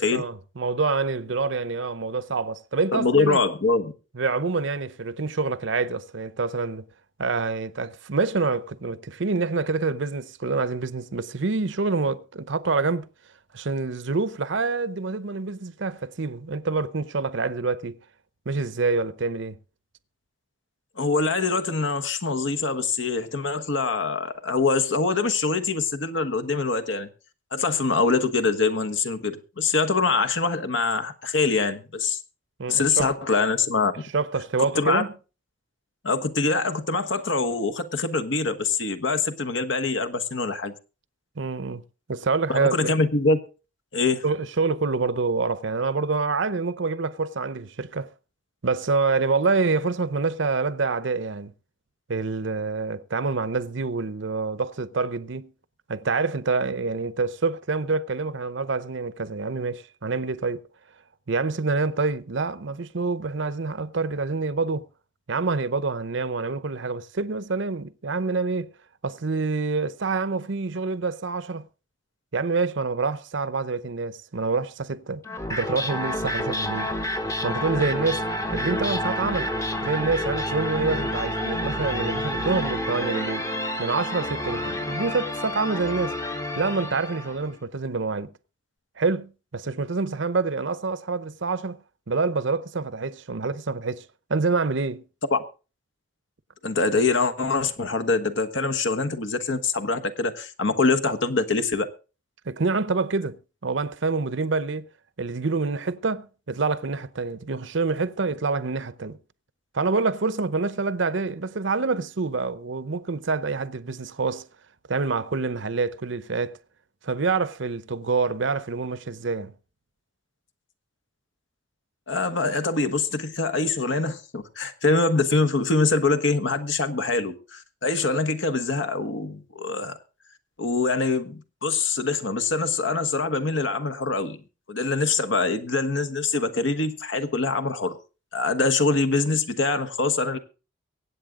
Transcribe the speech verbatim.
متخيل؟ اه موضوع يعني الدولار يعني اه موضوع صعب اصلا. طب انت اصلا الموضوع يعني رعب اه. في عموما يعني في روتين شغلك العادي اصلا يعني انت مثلا آه يعني انت ماشي، انا كنت متفقين ان احنا كده كده البيزنس كلنا عايزين بيزنس، بس في شغل هو انت حاطه على جنب عشان الظروف لحد ما تضمن البيزنس بتاعك فتسيبه. انت بقى روتين شغلك العادي دلوقتي ماشي ازاي ولا بتعمل ايه؟ هو العادي دلوقتي ان مفيش وظيفه، بس احتمال اطلع. هو هو ده مش شغلتي، بس ده اللي قدامي الوقت يعني. اطلع في المقاولات وكده زي المهندسين وكده، بس يعتبر مع عشان واحد مع خالي يعني. بس مم، بس لسه الشرط هطلع انا لسه مع. الشرط تشطيبات كنت وكده. معاه. اه كنت جا... كنت معاه فتره وخدت خبره كبيره، بس بقى سبت المجال بقى لي اربع سنين ولا حاجه. مم. بس هقول لك حاجه، ممكن اكمل فيه بجد. ايه. الشغل كله برضو قرف يعني. انا برضو عادي ممكن اجيب لك فرصه عندي في الشركه، بس يعني والله هي فرصه ما اتمناش لها لد اعدائي يعني. ال- التعامل مع الناس دي وضغط التارجت دي، انت عارف انت يعني انت الصبح تلاقي مديرك يكلمك احنا النهارده عايزين نعمل كذا، يا عم ماشي هنعمل ايه طيب؟ يا عم سيبنا ننام طيب، لا مفيش نوب احنا عايزين نحقق التارجت عايزين نقبضه. يا عم هنقبضه هننام وهنعمل كل حاجه بس سيبني بس انام. يا عم نام ايه؟ اصل الساعه يا عم وفي شغل يبدا الساعه عشرة. يا عم ماشي، ما انا ما بروحش الساعه اربعة زي بقيه الناس، ما انا ما بروحش الساعه ستة، انت بتروح لي الساعه خمسة بالليل. ما انت تقول زي الناس اديني ثمان ساعات عمل زي الناس، يعني تسيبهم ايه وقت انت عايزه مثلا من الظهر من ثمانية بالليل من عشرة ل ستة اديني ست ساعات عمل زي الناس. لا ما انت عارف ان شغلنا مش ملتزم بمواعيد. حلو، بس مش ملتزم بصحيان بدري. انا اصلا اصحى بدري الساعه عشرة بلاقي البازارات لسه ما فتحتش والمحلات لسه ما فتحتش، انزل اعمل ايه؟ طبعا. انت ده ايه؟ انا أول مرة اسمع الحوار ده. ده ده فعلا مش شغلانتك بالذات، لازم تسحب راحتك كده اما كله يفتح وتبدا تلف بقى. اقنعه انت بقى بكده. هو بقى انت فاهم المديرين بقى اللي ايه، اللي تجي له من حته يطلع لك من الناحيه التانيه، تيجي يخش له من حته يطلع لك من الناحيه التانيه. فانا بقول لك فرصه ما تمناش لا لد اعدائي، بس بتعلمك السوق بقى وممكن تساعد اي حد في بيزنس خاص بتعامل مع كل المحلات كل الفئات، فبيعرف التجار بيعرف الامور ماشيه ازاي يعني. آه بقى- يا طبيعي. بص ده كده كده اي شغلانه في مبدا، في في مثال بيقول لك ايه: ما حدش عاجبه حاله. اي شغلانه كده كده بتزهق و... ويعني بص رخمه. بس انا انا الصراحه بميل للعمل الحر قوي، وده اللي نفسي بقى، ده اللي نفسي يبقى كاريري في حياتي كلها عمل حر. آه، ده شغلي بيزنس بتاعي انا الخاص انا.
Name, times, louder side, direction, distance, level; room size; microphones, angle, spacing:
voice 1, 0.0-3.4 4.1-6.8 7.2-13.1 13.5-18.0 18.5-19.6 32.6-33.1 34.1-35.1 41.4-41.8 42.1-42.9 44.2-48.1 48.6-51.5 52.1-55.5 55.9-60.6 61.3-64.8 65.3-68.7 69.0-71.7 72.3-75.2 75.5-76.9 77.4-78.2 78.5-79.5 79.8-83.5 83.8-86.2 86.6-88.3 89.0-91.8 92.1-94.0 94.3-95.1 102.5-104.9 105.2-109.2 109.7-114.5 114.9-116.6 117.0-119.5, right 4 dB, 65° right, 0.7 m, -26 dB
voice 2, 2.9-3.9 21.0-27.1 27.5-32.2 32.7-33.9 34.8-35.0 36.0-40.7 42.5-43.4 43.9-44.2 95.3-95.4 96.6-101.9 122.1-130.0 130.6-134.4 134.7-138.0 138.3-140.4, left 3 dB, 65° left, 1.2 m, -24 dB
sound 1, 75.2-87.5, left 1 dB, 15° left, 0.9 m, -29 dB
23.5 x 8.4 x 3.7 m
head